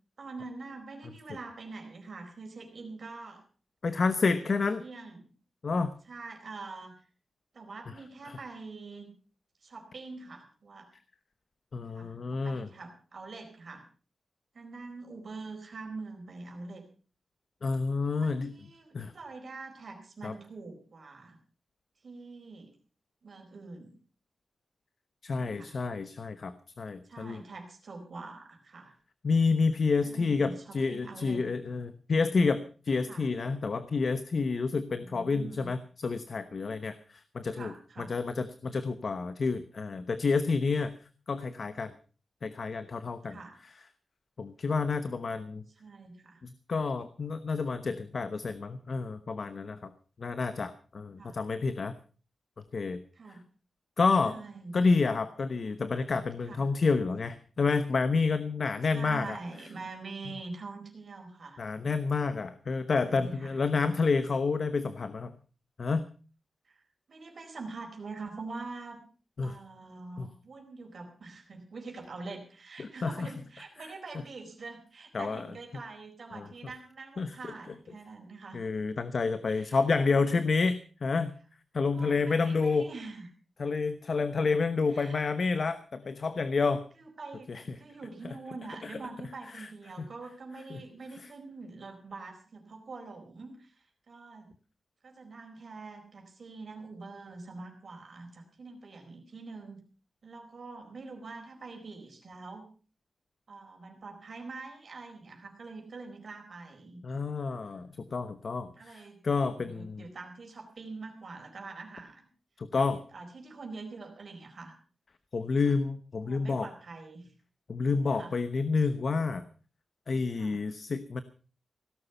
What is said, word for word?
ตอนนั้นน่ะไม่ได้มีเวลาไปไหนเลยค่ะคือเช็คอินก็ไปทรานสิตแค่นั้นเที่ยงเหรอใช่เอ่อแต่ว่ามีแค่ไปช้อปปิ้งค่ะว่าอืค่ะก็ไปแถมวเอาเล t ค่ะนั่งนั่งอูเบอร์ข้ามเมืองไปเอาเล t เออที่ที่ฟลอริดาแท็กซ์มันถูกกว่าที่เมืองอื่นใช่ค่ะใช่ใช่ครับใช่ฉัใช่นแท็กซ์ถูกกว่าค่ะมีมี ก็เล พี เอส ที ยไปกับ ช้อ G ปปิ้งเอา G เล t เอ่อ พี เอส ที กับ จี เอส ที ค่ะนะแต่ว่า พี เอส ที รู้สึกเป็น อื province ใช่ไหม ม service tax หรืออะไรเนี่ยมันจะถูค่ะกมันค่ะจะมันจะมันจะถูกกว่าที่อื่นอ่าแต่ จี เอส ที เนี่ยก็คล้ายๆกันคล้ายๆกันเท่าๆกันค่ะผมคิดว่าน่าจะประมาณใช่ค่ะก็น่าน่าจะประมาณเจ็ดถึงแปดเปอร์เซ็นต์มั้งเออประมาณนั้นนะครับน่าน่าจะเออถ้าจำค่ะไม่ผิดนะโอเค ค่ะก็ใช่ก็ดีอะครับก็ดีแต่บรรยากาศเป็นเมืองค่ะท่องเที่ยวอยู่แล้วไงใช่ไหมไมอามี่ก็หนาแน่นใช่มากอะไมอามี่ท่องเที่ยวค่ะหนาแน่นมากอะเออแต่แต่ใช่ค่ะแล้วน้ำทะเลเขาได้ไปสัมผัสไหมครับฮะไม่ได้ไปสัมผัสเลยค่ะเพราะว่าเอ่ออวุ่นอยู่กับวุ่นอยู่กับ Outlet ไม่ได้ไปบีชเลยแต่ว่าแต่เห็นไกลๆจังหเอวะที่นั่งอ นั่งบนหาดแค่นั้นนะคะคือตั้งใจจะไปช็อปอย่างเดียวทริปนี้ฮะทะลงทะเลโอ้ไม่ไม่ต้องดูไม่ทะเลทะเลทะเลไม่ต้องดูไปไมอามี่ละแต่ไปช็อปอย่างเดียวคือไปโอเค คืออยู่ที่นู่นน่ะด้วยความที่ไปคนเดียวก็ก็ไม่ได้ไม่ได้ขึ้นรถบัสเพราะกลัวหลงก็ก็จะนั่งแค่แท็กซี่นั่ง Uber เสียมากกว่าจากที่หนึ่งไปอย่างอีกที่หนึ่งแล้วก็ไม่รู้ว่าถ้าไปบีชแล้วเอ่อมันปลอดภัยไหมอะไรอย่างเงี้ยค่ะก็เลยก็เลยไม่กล้าไปอ่าถูกต้องถูกต้องก็เลยก็เป็นอยู่อยู่ตามที่ช้อปปิ้งมากกว่าแล้วก็ร้านอาหารถูกต้องเอ่อที่ที่คนเยอะๆอะไรอย่างเงี้ยค่ะผมลืค่ะมผมกลัวไม่ลืมบอกปลอดภัยผมลืมบอกค่ะไปนิดนึงว่าไอ้ค่ะสิมัน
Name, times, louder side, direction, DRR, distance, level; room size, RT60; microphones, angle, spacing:
voice 1, 0.2-3.4 3.8-4.2 4.8-5.3 6.1-6.9 7.5-9.1 9.6-10.9 11.9-13.8 14.5-16.8 18.1-21.4 22.0-22.7 23.2-24.0 25.4-25.7 27.0-28.9 30.0-31.4 33.0-33.3 35.0-35.7 37.5-38.1 43.2-43.6 45.8-46.4 51.2-51.4 53.2-53.5 54.2-55.0 56.5-56.6 58.8-61.6 62.9-63.6 66.7-66.8 67.1-69.0 69.4-78.7 79.4-80.4 81.9-83.3 84.9-85.2 86.9-94.5 95.0-99.8 100.2-102.6 103.5-107.0 107.6-107.8 108.8-112.2 112.7-112.8 113.1-114.8 115.6-115.8 116.2-117.3 118.1-118.3 120.3-120.6, right 3 dB, 55° right, 2 dB, 4.4 m, -45 dB
voice 2, 3.8-4.8 5.6-5.9 8.3-8.4 11.7-12.7 17.6-18.5 18.9-19.1 20.2-20.3 25.2-27.4 29.2-37.7 38.0-40.9 41.3-41.9 42.4-43.4 44.4-45.6 46.4-49.9 50.2-51.9 52.7-53.0 54.0-54.4 54.7-59.4 61.6-65.4 65.8-66.1 69.4-69.6 70.2-70.3 72.8-73.3 75.1-75.5 76.3-76.4 77.2-77.3 78.5-81.4 81.7-82.9 83.6-86.8 87.5-87.8 88.8-88.9 89.5-89.7 90.7-90.8 107.0-110.0 112.6-113.0 115.3-116.7 117.7-119.4 120.1-121.2, left 4 dB, 50° left, 11 dB, 1.0 m, -29 dB
17.0 x 12.0 x 5.7 m, 0.39 s
wide cardioid pair, 135°, 0 cm